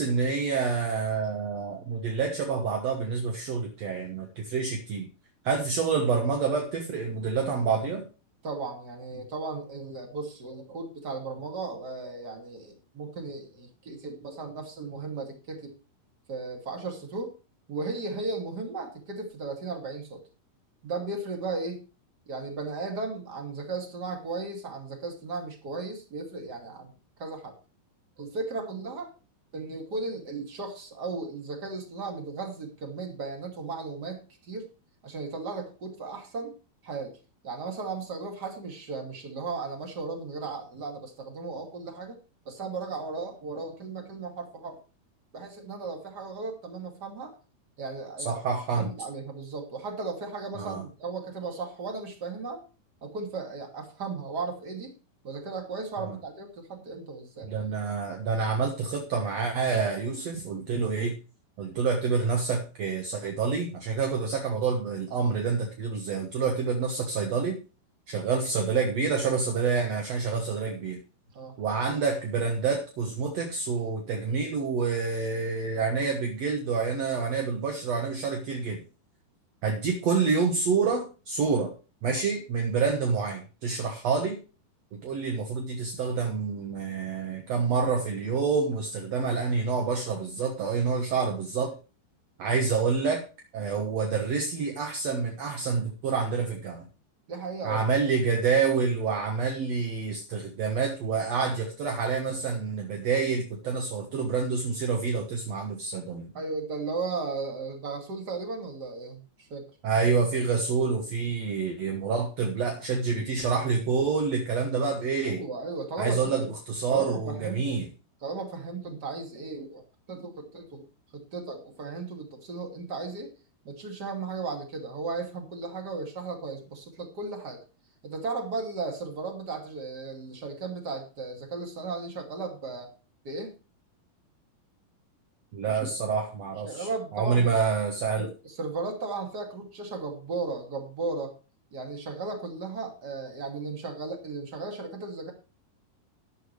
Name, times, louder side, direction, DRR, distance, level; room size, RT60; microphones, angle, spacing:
voice 1, 0.0-5.1 5.4-8.0 48.2-48.9 50.6-50.8 56.0-56.2 57.4-61.2 61.6-67.6 68.1-71.0 71.6-78.8 79.6-81.7 82.0-84.4 84.9-91.7 92.4-93.2 93.5-96.9 97.6-106.3 109.8-115.4 116.0-117.9 135.5-138.3, right 5 dB, 60° right, 3 dB, 1.8 m, -28 dB
voice 2, 8.4-15.7 16.3-17.3 17.7-20.2 20.8-21.8 22.3-26.9 27.2-27.6 28.2-29.1 29.5-34.7 35.0-36.5 36.8-37.1 37.4-42.2 42.4-44.8 45.3-47.4 47.8-48.4 48.7-52.6 53.0-54.9 55.2-57.5 71.3-71.5 82.1-82.2 97.3-98.0 106.3-109.7 115.3-116.5 116.9-117.8 118.2-119.8 120.1-120.8 121.1-123.3 123.6-127.6 128.0-132.9 133.2-133.5 135.7-135.9 136.6-137.6 138.2-141.3 141.7-145.3, right 3 dB, 30° right, 3 dB, 2.5 m, -35 dB
13.0 x 10.5 x 3.3 m, 0.34 s
omnidirectional pair, 4.5 m